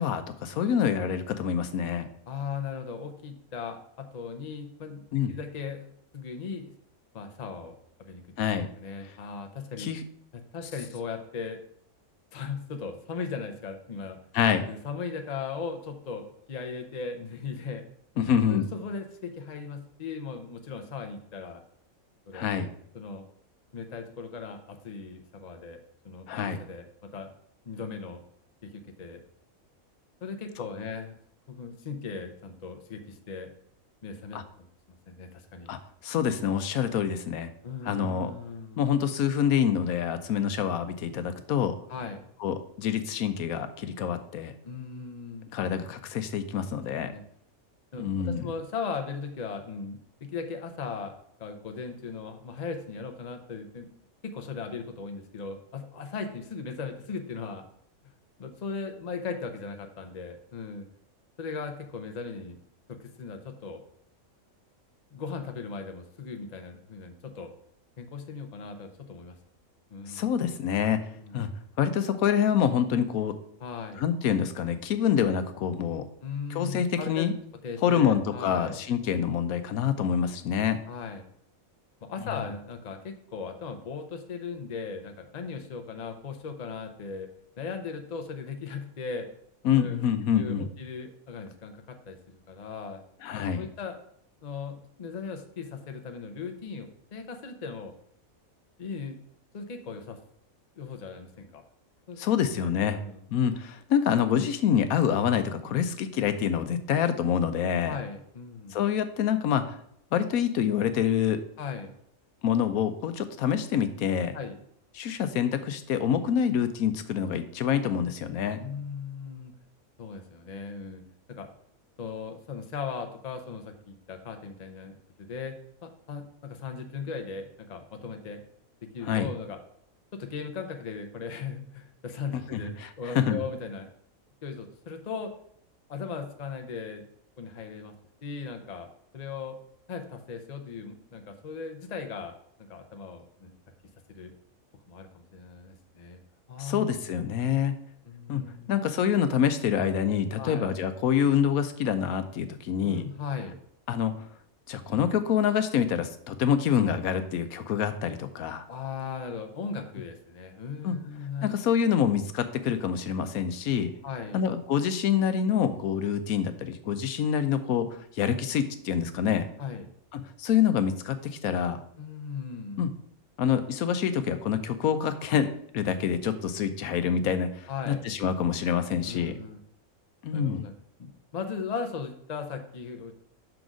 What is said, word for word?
パーとかそういうのをやられる方もいますね。ああ、なるほど。起きた後に、ま、うん。できるだけすぐに、まあ、シャワーを浴びに行くってことですはい。よね。ああ、確かに、きた確かにそうやって、さちょっと寒いじゃないですか、今。はい。うん、寒い中をちょっと気合い入れて脱いで、うん、ふんふそそん。こで指摘入りますし、もうもちろんシャワーに行ったら、それ、はい。その冷たいところから熱いシャワーで、その温はい。度差でまたにどめの刺激受けて、それで結構ね、ここ神経ちゃんと刺激して目覚めるあ、かもしれませんね、確かに。あ、そうですね、おっしゃる通りですね。うんうんあの、うん。もうほんと数分でいいので、熱めのシャワー浴びていただくと、はい。こう自律神経が切り替わって、うんうんうん。体が覚醒していきますので、ね。ううん、私ん。もシャワー浴びる時は、うん、できるだけ朝か午前中の、ま、早いうちにやろうかなという、結構それ浴びること多いんですけど、あ朝一にすぐ目覚めてすぐっていうのは、ま、それ毎回ってわけじゃなかったんで、うん。それが結構目覚めに直結するのはちょっと、ご飯食べる前でもすぐみたいな風なちょっと変更してみようかなとちょっと思いました。うん。そうですね。うん、うん。割とそこら辺はもうほんとにこう、はい。何て言うんですかね、気分ではなくこうもうーう、強制ん、ある程度的に固定しホルモンて、とかはい。神経の問題かなと思いますしね。はい。ま、朝うん。なんか結構頭ぼーっとしてるんで、なんか何をしようかな、こうしようかなって悩んでるとそれできなくて、うん、ふうん、んふんふん。結局起きるあがに時間かかったりするから、ま、はい。そういったその目覚めをすっきりさせるためのルーティンを固定化するっていうのも、いいそれ結構良さ良そうじゃありませんか？そうそうですよね。うん。うん。なんかあのご自身に合う合わないとか、これ好き嫌いっていうのも絶対あると思うので、はい。うん。そうやってなんか、ま、割といいと言われてるはい。ものを、こうちょっと試してみて、はい。取捨選択して重くないルーティン作るのが一番いいと思うんですようーね。ん、そうですよね。うん。なんか、そう、そのシャワーとか、そのさっき言ったカーテンみたいなやつで、ま、さなんかさんじゅっぷんぐらいでなんかまとめてできると、はい。なんかちょっとゲーム感覚でこれさんじゅっぷんで終わらせようみたいな、よいしょとすると、頭使わないでここに入れますし、なんかそれを早く達成しようという、なんかそれ自体がなんか頭を、うん、はっきりさせる効果もあるかもしれないですね。ああ。そうですよね。うーうん、ん。なんかそういうの試してる間に、例えはい。ばじゃあこういう運動が好きだなっていう時うん、に、はい。あの、じゃあこの曲を流してみたら、すとても気分が上がるっていう曲があったりとか。ああ、なるほど、音楽ですね。うーうん、ん、なるなんかそういうのも見つかってくるかもしれませんし、はい。あの、ご自身なりのこうルーティンだったり、ご自身なりのこうやる気スイッチっていうんですかね。はい。あ、そういうのが見つかってきたら、うーん。うん、あの、忙しい時はこの曲をかけるだけでちょっとスイッチ入るみたいな、なってはい。しまうかもしれませんうんうし。ん。なるほどね。うん。まずはそういったさっき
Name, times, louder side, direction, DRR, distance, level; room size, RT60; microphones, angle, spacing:
voice 1, 0.0-2.1 5.1-5.3 8.4-8.7 9.8-10.0 14.3-14.7 18.2-18.6 22.3-22.7 26.3-26.6 34.3-34.4 35.7-35.8 36.0-37.5 37.9-38.3 38.8-41.8 42.4-44.5 45.5-47.1 48.0-48.4 70.1-71.0 71.3-71.5 71.8-73.4 74.0-76.0 76.5-77.3 77.8-80.8 89.6-90.7 93.2-93.6 102.2-103.0 103.3-108.0 108.7-109.8 110.1-111.4 112.4-114.4 115.0-118.6 129.1-129.3 132.5-132.9 133.1-133.4 146.6-147.8 148.3-153.0 153.9-154.1 154.7-158.6 160.8-161.0 161.4-163.9 164.3-169.5 170.1-171.8 172.8-172.9 173.4-179.3 180.2-180.7, left 8 dB, 80° left, 10 dB, 1.1 m, -26 dB
voice 2, 2.3-5.0 5.3-6.7 7.1-8.2 8.8-9.9 10.3-11.6 12.3-14.2 14.7-17.8 18.5-21.6 22.3-22.5 22.9-23.2 23.7-27.3 27.6-28.2 28.6-29.2 30.2-31.1 31.5-33.5 34.0-34.4 34.9-35.7 37.6-38.8 41.9-42.2 44.6-45.6 47.0-47.2 47.9-51.1 51.4-53.9 54.2-57.7 58.0-58.1 58.4-60.9 61.4-62.6 62.9-63.8 65.1-67.5 68.0-69.4 69.9-70.2 71.1-71.5 73.6-74.0 76.2-77.3 77.6-78.8 80.9-81.2 82.0-87.3 87.6-89.3 89.7-90.0 90.4-93.0 93.3-94.0 94.4-97.9 98.8-99.2 99.5-100.2 100.8-101.6 102.1-103.2 107.9-108.8 111.6-111.9 114.3-114.6 118.6-119.5 120.0-121.0 121.3-121.5 122.0-128.4 128.9-129.6 130.1-133.9 134.4-135.3 135.9-137.0 137.4-137.9 138.2-138.9 139.1-139.6 139.9-142.3 142.7-143.5 144.1-144.3 144.9-146.2 146.5-146.9 148.0-148.7 150.4-150.7 152.8-153.6 158.7-161.6 164.0-164.4 169.6-169.9 172.0-172.8 177.7-178.0 179.0-179.6 180.3-180.7 181.0-183.1, left 5 dB, 40° left, 6 dB, 0.6 m, -38 dB
5.9 x 3.9 x 6.1 m, 0.68 s
omnidirectional pair, 1.5 m